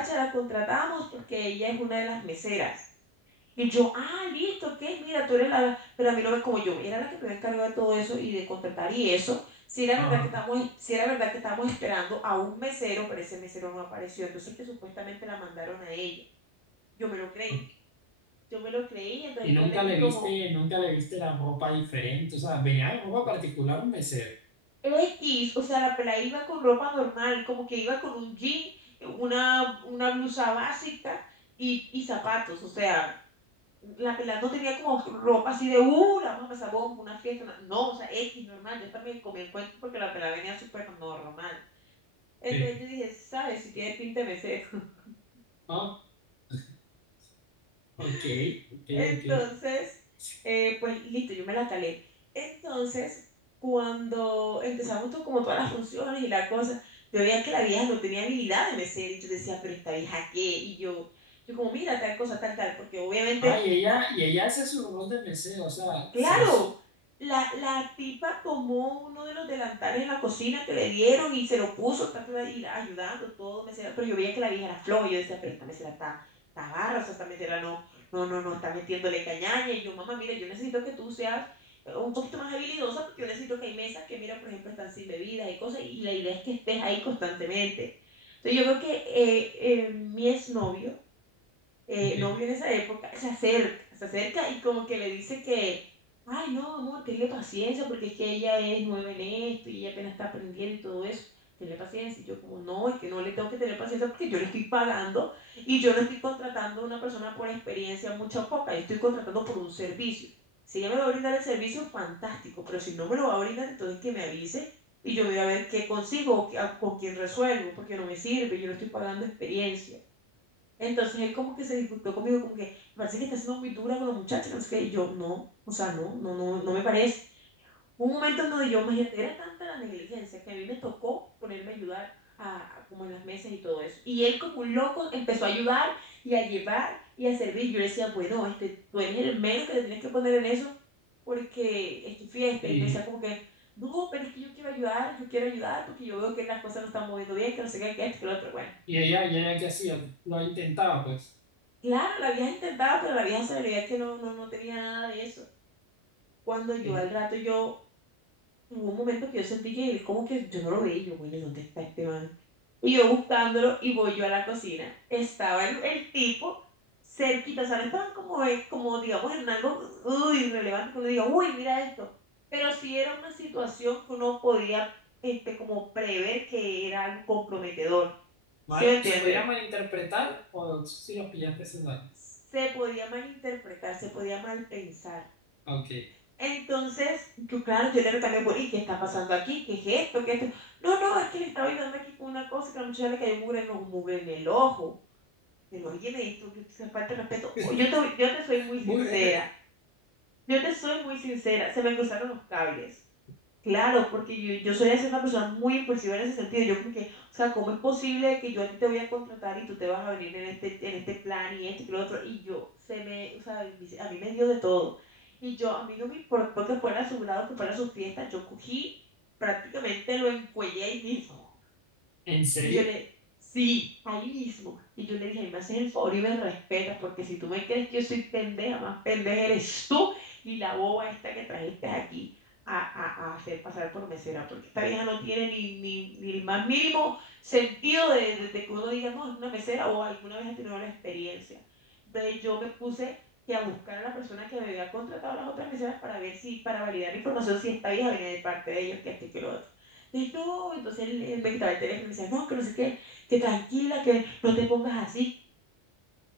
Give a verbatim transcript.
la contratamos porque ella es una de las meseras. Y yo, ah, listo, ¿qué? Mira, tú eres la... Pero a mí no ves como yo. Era la que me había encargado de todo eso y de contratar y eso. Si era, verdad que estamos, si era verdad que estamos esperando a un mesero, pero ese mesero no apareció. Entonces que supuestamente la mandaron a ella. Yo me lo creí. Yo me lo creí. Entonces y nunca le, viste, como... nunca le viste la ropa diferente. O sea, venía de ropa particular un mesero. X, o sea, la pelada iba con ropa normal. Como que iba con un jean, una, una blusa básica y, y zapatos. O sea... La pelada no tenía como ropa así de, uh, la vamos a pasar bomba, una fiesta. No, o sea, X, normal. Yo también comí el cuento porque la pelada venía súper normal. Entonces sí. Yo dije, ¿sabes? Si tiene pinta de mesero. Ah. Ok, ok. Entonces, eh, pues listo, yo me la calé. Entonces, cuando empezamos todo, como todas las funciones y la cosa, yo veía que la vieja no tenía habilidad de mesero. Y yo decía, pero esta vieja, ¿qué? Y yo... Yo como, mira, tal cosa, tal, tal, porque obviamente... Ah, y ella, y ella hace su rol de mesero, o sea... Claro, la, la tipa tomó uno de los delantales en la cocina que le dieron y se lo puso, y ayudando, todo mesera, pero yo veía que la vieja era floja, y yo decía, pero esta mesera está, está barra, o sea, esta mesera no, no, no, no, está metiéndole cañaña, y yo, mamá, mira, yo necesito que tú seas un poquito más habilidosa, porque yo necesito que hay mesas que, mira, por ejemplo, están sin bebidas y cosas, y la idea es que estés ahí constantemente. Entonces yo creo que eh, eh, mi exnovio, Eh, novio en esa época, se acerca, se acerca y como que le dice que, ay no amor, tenle paciencia porque es que ella es nueva en esto y ella apenas está aprendiendo y todo eso, tenle paciencia. Y yo como, no, es que no le tengo que tener paciencia porque yo le estoy pagando y yo no estoy contratando a una persona por experiencia mucha o poca, yo estoy contratando por un servicio. Si ella me va a brindar el servicio, fantástico, pero si no me lo va a brindar, entonces que me avise y yo voy a ver qué consigo o con quién resuelvo, porque no me sirve, yo no estoy pagando experiencia. Entonces él como que se discutió conmigo, como que me parece que está siendo muy dura con los muchachos, no sé qué, y yo, no, o sea, no, no, no, no me parece. Un momento en donde yo, me era tanta la negligencia que a mí me tocó ponerme a ayudar a, a, como en las mesas y todo eso. Y él como un loco empezó a ayudar y a llevar y a servir. Yo le decía, bueno, este, tú eres el menos que te tienes que poner en eso porque es tu fiesta. Y me decía como que, no, pero es que yo quiero ayudar, yo quiero ayudar porque yo veo que las cosas no están moviendo bien, que no sé qué, que esto, que lo otro, bueno. ¿Y ella, ella qué hacía? Lo intentaba, pues. Claro, la vieja intentaba, pero la vieja se veía que no, no, no tenía nada de eso. Cuando yo al rato, yo, hubo un momento que yo sentí que él como que yo no lo veía, yo, bueno, ¿dónde está este man? Y yo buscándolo y voy yo a la cocina. Estaba el, el tipo cerquita, o sea, estaban como, como, digamos, en algo, uy, relevante, cuando digo, uy, mira esto. Pero sí era una situación que uno podía este, como prever que era algo comprometedor. Vale, ¿se podía malinterpretar o si lo pillaste ese daño? Se podía malinterpretar, se podía malpensar. Ok. Entonces, yo claro, yo le reclamé por, ¿y qué está pasando aquí? ¿Qué es esto? ¿Qué es esto? No, no, es que le estaba ayudando aquí con una cosa que a la muchacha le cayó mugre, no, mugre en el ojo. Pero oye, esto, se falta de respeto. Yo te, yo te soy muy sincera. Yo te soy muy sincera, se me cruzaron los cables. Claro, porque yo, yo soy una persona muy impulsiva en ese sentido. Yo creo que, o sea, ¿cómo es posible que yo a ti te voy a contratar y tú te vas a venir en este, en este plan y esto y lo otro? Y yo, se me, o sea, a mí me dio de todo. Y yo, a mí no me importó que fuera a su lado, que fuera a su fiesta. Yo cogí, prácticamente lo encuellé ahí mismo. ¿En serio? Le, sí, ahí mismo. Y yo le dije, me haces el favor y me respetas, porque si tú me crees que yo soy pendeja, más pendeja eres tú y la boba esta que trajiste aquí a, a, a hacer pasar por mesera, porque esta vieja no tiene ni, ni, ni el más mínimo sentido de, de, de que uno diga, no, es una mesera o alguna vez ha tenido la experiencia. Entonces yo me puse que a buscar a la persona que me había contratado a las otras meseras para ver si, para validar la información si esta vieja venía de parte de ellos, que este que lo otro. Entonces, no, entonces él, él me quitaba el teléfono y me decía, no, que no sé qué, que tranquila, que no te pongas así.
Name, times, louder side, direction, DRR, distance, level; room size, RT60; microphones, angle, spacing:
voice 1, 0.0-2.7 3.6-16.1 17.0-17.6 18.5-20.3 24.8-31.2 31.6-33.1 33.8-39.7 39.9-41.6 42.4-44.8 48.0-48.3 48.9-49.8 50.4-51.9 52.3-53.1 53.6-61.0 61.5-63.5 63.9-64.0 66.1-66.7 67.2-76.1 76.6-81.4 81.9-87.9 88.2-90.9 91.9-93.7 94.0-95.7 96.3-101.2 101.6-110.3 110.7-112.4 112.7-114.6 115.0-119.8 120.8-125.4 125.7-127.2 128.0-132.0 132.4-132.6 132.9-140.7 141.3-143.4 143.8-148.7 151.8-155.3 156.5-157.7 158.7-162.3 162.8-166.5 167.1-172.1 172.5-174.8 175.2-178.0 178.8-179.4 182.5-185.2 186.4-187.2 187.5-194.9 195.7-199.4 200.5-202.9 203.6-212.6 212.9-214.9 215.4-218.9 219.4-221.5 222.6-223.0 223.5-232.3 232.7-241.4 242.1-243.1 243.5-249.6 249.9-255.3, equal, 5° right, -5 dB, 0.5 m, -30 dB
voice 2, 10.0-10.3 17.5-17.6 19.4-24.3 42.5-42.7 45.7-45.9 46.5-46.6 48.0-48.6 48.9-49.4 50.2-50.3 63.4-66.6 92.2-92.3 142.6-143.0 148.9-151.3 156.8-157.0 178.7-182.0 185.7-186.0 197.6-197.8 198.8-199.4 222.3-222.8, left 1 dB, 55° left, -2 dB, 0.7 m, -29 dB
2.1 x 2.0 x 2.8 m, 0.37 s
omnidirectional pair, 1.2 m